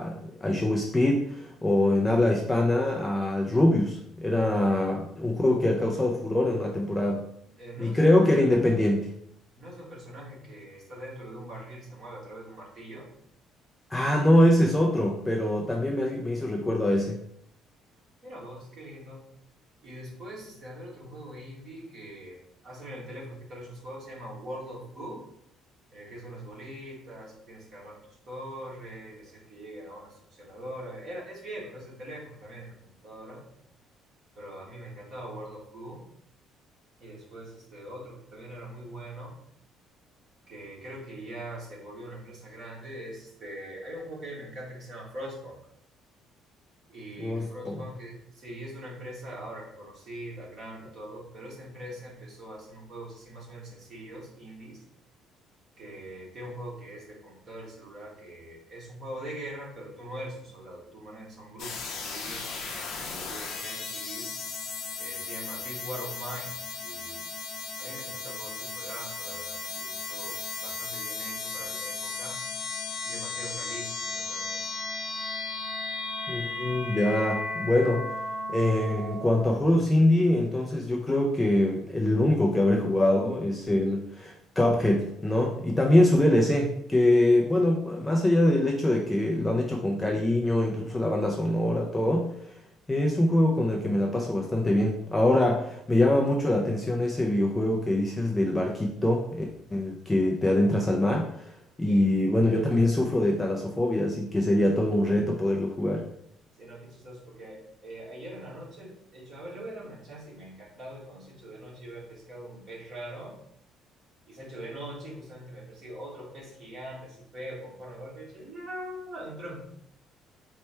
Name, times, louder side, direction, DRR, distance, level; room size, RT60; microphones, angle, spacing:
voice 1, 0.0-7.2 7.8-9.1 13.9-17.2 47.2-47.8 76.3-78.2 78.5-92.3 92.9-99.5 99.7-101.5 101.8-106.0, left 1 dB, 10° left, 0 dB, 0.4 m, -24 dB
voice 2, 7.6-8.1 9.6-13.0 18.2-19.2 19.8-22.4 22.6-25.2 25.9-28.0 28.3-30.1 30.4-32.7 33.0-33.4 34.4-36.0 37.0-39.3 40.5-45.5 46.9-54.8 55.8-64.3 65.0-66.5 66.8-67.2 67.8-70.3 70.6-72.3 73.0-74.6 101.8-102.0 106.6-113.3 114.3-119.6, right 1 dB, 35° right, -5 dB, 1.5 m, -42 dB
sound 1, 61.6-79.4, left 3 dB, 55° left, 0.7 m, -35 dB
4.4 x 2.2 x 4.2 m, 0.73 s
cardioid pair, 165°, 0 cm